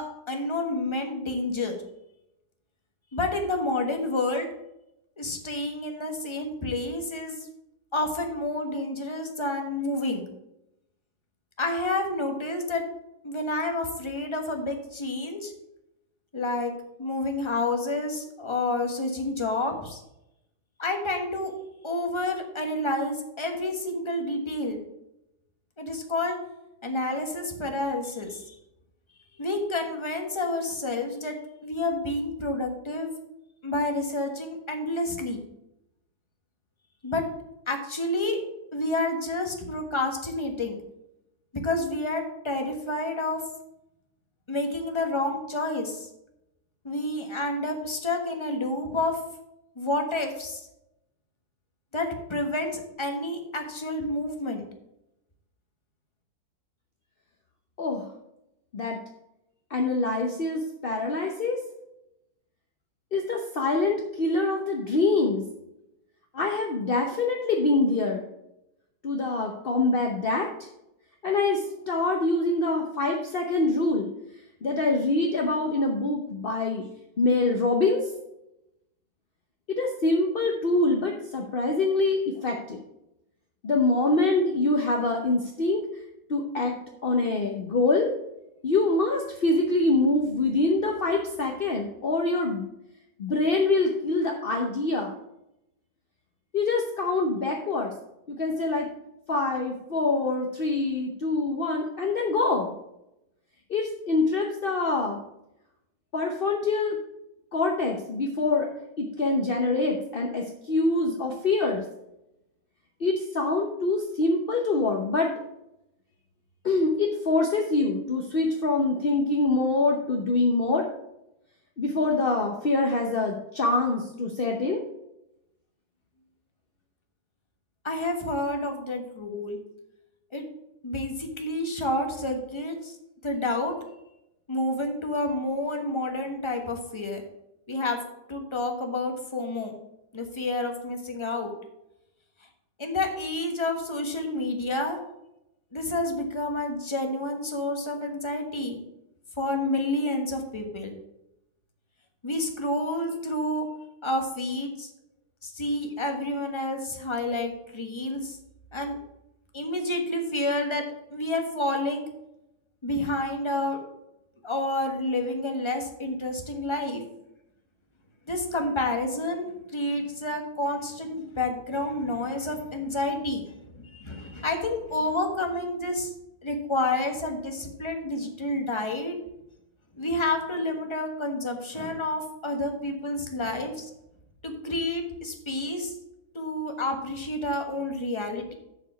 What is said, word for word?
unknown meant danger. But in the modern world, staying in the same place is often more dangerous than moving. I have noticed that when I am afraid of a big change, like moving houses or switching jobs, I tend to overanalyze every single detail. It is called analysis paralysis. We convince ourselves that we are being productive by researching endlessly, but actually, we are just procrastinating because we are terrified of making the wrong choice. We end up stuck in a loop of what ifs that prevents any actual movement. Oh, that analysis paralysis is the silent killer of the dreams. I have definitely been there to the combat that, and I start using the five second rule that I read about in a book by Mel Robbins. It's a simple tool but surprisingly effective. The moment you have an instinct to act on a goal, you must physically move within the five seconds or your brain will kill the idea. You just count backwards. You can say like five, four, three, two, one, and then go. It interrupts the prefrontal cortex before it can generate an excuse or fears. It sounds too simple to work, but it forces you to switch from thinking more to doing more before the fear has a chance to set in. I have heard of that rule. It basically short circuits the doubt, moving to a more modern type of fear. We have to talk about FOMO, the fear of missing out. In the age of social media, this has become a genuine source of anxiety for millions of people. We scroll through our feeds, see everyone else highlight reels, and immediately fear that we are falling behind or, or living a less interesting life. This comparison creates a constant background noise of anxiety. I think overcoming this requires a disciplined digital diet. We have to limit our consumption of other people's lives to create space to appreciate our own reality.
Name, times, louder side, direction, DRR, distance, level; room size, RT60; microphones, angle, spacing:
voice 1, 0.0-1.8 3.1-4.5 5.2-7.4 7.9-10.2 11.6-12.8 13.2-15.5 16.3-16.7 17.0-20.0 20.8-21.5 21.8-24.8 25.8-26.4 26.8-28.6 29.4-33.1 33.6-35.4 37.0-37.2 37.7-38.4 38.7-40.8 41.5-43.4 44.5-46.1 46.8-49.2 49.7-50.6 51.9-54.7 127.8-129.6 130.3-130.5 130.8-133.0 133.2-133.7 134.5-137.2 137.7-138.0 138.3-139.7 140.1-141.5 142.8-145.0 145.7-148.8 149.4-150.9 152.2-153.7 154.0-154.9 155.4-158.4 158.7-159.0 159.5-160.8 161.1-162.1 162.8-163.8 164.4-167.0 168.3-176.1 176.4-179.2 180.0-183.9 184.4-185.9 186.3-188.5, left 2 dB, 20° left, 3 dB, 1.1 m, -29 dB
voice 2, 59.7-61.6 63.1-65.4 66.3-68.3 69.0-70.5 71.2-74.1 74.6-76.9 77.2-78.0 79.7-82.8 83.6-85.8 86.3-88.1 88.6-92.6 93.2-95.1 96.5-97.9 98.3-98.9 99.3-102.7 103.7-105.2 106.1-107.0 107.5-108.7 109.0-111.8 113.0-115.3 116.6-120.9 121.8-124.8, left 2 dB, 45° left, 1 dB, 0.7 m, -25 dB
7.1 x 6.7 x 6.0 m, 0.87 s
omnidirectional pair, 2.1 m